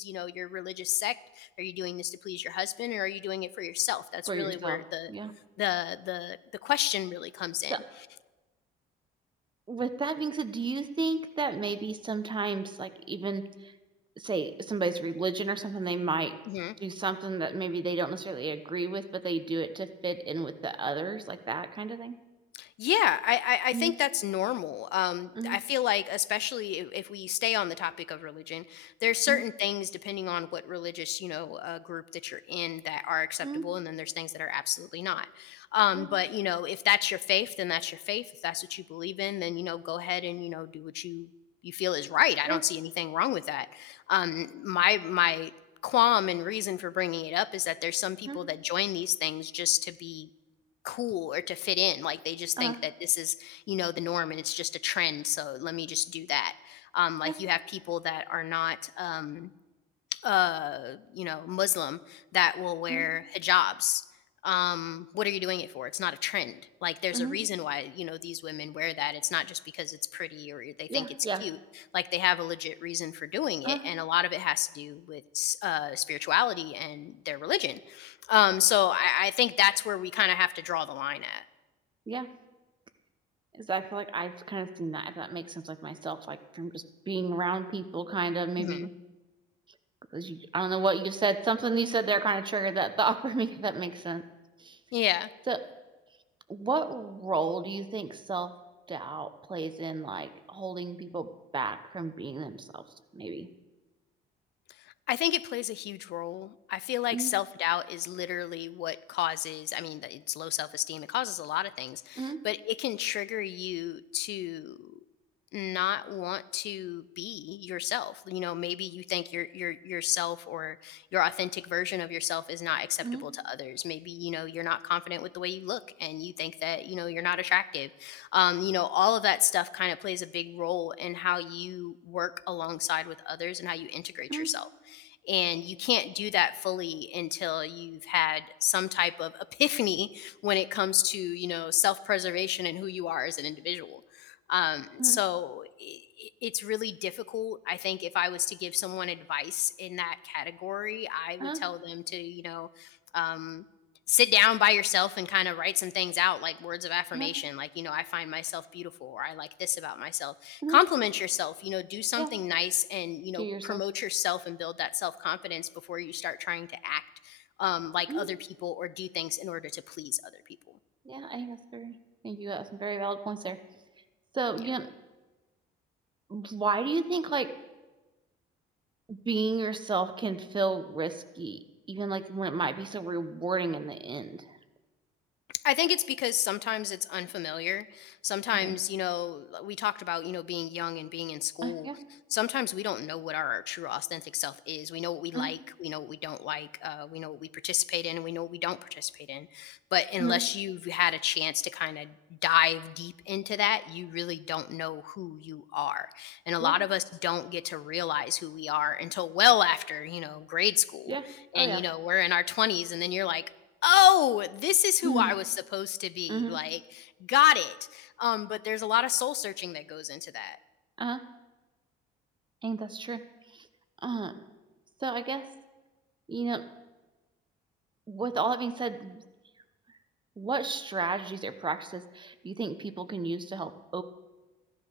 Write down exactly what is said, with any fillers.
you know, your religious sect? Are you doing this to please your husband, or are you doing it for yourself? That's For really yourself. where the Yeah. the the the question really comes So, in. with that being said, do you think that maybe sometimes, like, even say somebody's religion or something, they might Mhm. do something that maybe they don't necessarily agree with, but they do it to fit in with the others, like that kind of thing? Yeah, I, I, I think Mhm, that's normal. Um, I mhm, feel like, especially if, if we stay on the topic of religion, there's mhm, certain things depending on what religious, you know, uh, group that you're in that are acceptable, and mhm, then there's things that are absolutely not. Um, mhm, But you know, if that's your faith, then that's your faith. If that's what you believe in, then you know, go ahead and you know, do what you you feel is right. I don't sure, see anything wrong with that. Um, my my qualm and reason for bringing it up is that there's some people mhm, that join these things just to be cool or to fit in. Like they just think uh-huh, that this is, you know, the norm and it's just a trend. So let me just do that. Um, like you have people that are not um uh, you know, Muslim that will mhm, wear hijabs. Um, what are you doing it for? It's not a trend. Like there's a mhm, reason why, you know, these women wear that. It's not just because it's pretty or they think yeah, it's yeah, cute. Like they have a legit reason for doing it. uh, And a lot of it has to do with uh, spirituality and their religion. Um, so I, I think that's where we kind of have to draw the line at. yeah. 'Cause I feel like I've kind of seen that, if that makes sense, like myself, like from just being around people, kind of maybe Mhm. because you, I don't know what you said, something you said there kind of triggered that thought for me. If that makes sense. Yeah. So, what role do you think self doubt plays in like holding people back from being themselves? Maybe. I think it plays a huge role. I feel like self Mm-hmm. doubt is literally what causes, I mean, the- it's low self esteem. It causes a lot of things, but Mm-hmm. it can trigger you to not want to be yourself. You know, maybe you think your your yourself or your authentic version of yourself is not acceptable to Mm-hmm. others. Maybe, you know, you're not confident with the way you look and you think that, you know, you're not attractive. Um, you know, all of that stuff kind of plays a big role in how you work alongside with others and how you integrate yourself, Mm-hmm. and you can't do that fully until you've had some type of epiphany when it comes to, you know, self-preservation and who you are as an individual. Um, Mm-hmm. so i it's really difficult. I think if I was to give someone advice in that category, I would tell Uh, them to, you know, um, sit down by yourself and kind of write some things out, like words of uh, affirmation, like, you know, I find myself beautiful, or I like this about myself. mm-hmm. Compliment yourself, you know, do Yeah. something nice and, you To know, yourself. promote yourself and build that self confidence before you start trying to act um, like other Mm-hmm. people or do things in order to please other people. Yeah, I think that's very. Thank you. Got some very valid points there. So, Yeah. you know, why do you think like being yourself can feel risky, even like when it might be so rewarding in the end? I think it's because sometimes it's unfamiliar. Okay. Sometimes, you know, we talked about, you know, being young and being in Uh, school. yeah. Sometimes we don't know what our true authentic self is. We know what we like, we know what we don't like, uh, we know what we participate in, and we know what we don't participate in. But unless Mhm. you've had a chance to kind of dive deep into that, you really don't know who you are. And a Yeah. lot of us don't get to realize who we are until well after, you know, grade school. Yeah. Oh, And, you yeah. know, we're in our twenties, and then you're like, oh, this is who I was Mhm. supposed to be. Mhm. Like, got it. Um, but there's a lot of soul searching that goes into that. Uh-huh. I think that's true. Um, so I guess, you know, with all that being said, what strategies or practices do you think people can use to help op-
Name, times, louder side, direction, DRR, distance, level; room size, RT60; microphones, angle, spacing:
voice 1, 0.0-5.1 5.6-7.7 16.5-16.7 22.6-41.3 41.6-45.5 45.8-50.3 50.8-59.5 60.1-64.0 64.4-71.0 71.4-71.6 71.9-81.4 88.6-88.9 94.9-95.3 105.1-114.9 115.5-153.6 154.1-170.2 174.6-174.7 185.6-191.9 192.3-202.1 202.4-211.2 211.5-213.4 213.8-220.6, left 14 dB, 70° left, 18 dB, 0.5 m, -30 dB
voice 2, 4.3-4.8 5.1-5.3 7.7-7.8 9.7-13.7 14.2-16.4 16.8-22.2 23.7-23.9 25.4-25.6 29.3-29.4 33.4-33.6 36.0-36.1 42.5-42.6 48.3-48.4 52.6-52.8 57.2-57.3 62.9-63.1 67.1-67.4 70.9-71.4 73.6-73.8 82.1-82.3 83.5-88.9 90.1-94.2 94.6-94.8 95.5-95.6 96.5-98.5 98.9-102.8 103.1-103.5 107.1-107.3 112.2-112.4 123.0-123.2 134.3-134.5 145.0-145.2 151.4-151.6 157.1-157.3 160.6-160.8 162.2-162.3 163.3-163.8 168.1-168.3 171.0-172.0 172.2-173.6 174.3-174.9 176.3-177.5 179.1-181.6 181.9-184.6 188.6-188.8 191.6-192.0 195.3-195.5 200.2-200.4 206.6-206.7 211.1-211.3 211.5-211.8 215.0-215.3 216.3-216.6 221.0-221.2 222.6-223.2 223.5-223.7 224.0-224.3 225.0-225.5 226.3-226.6 228.1-229.2 230.4-234.0, right 4 dB, 25° right, 12 dB, 1.1 m, -32 dB
13.5 x 11.0 x 6.7 m, 1.2 s
supercardioid pair, 70°, 18 cm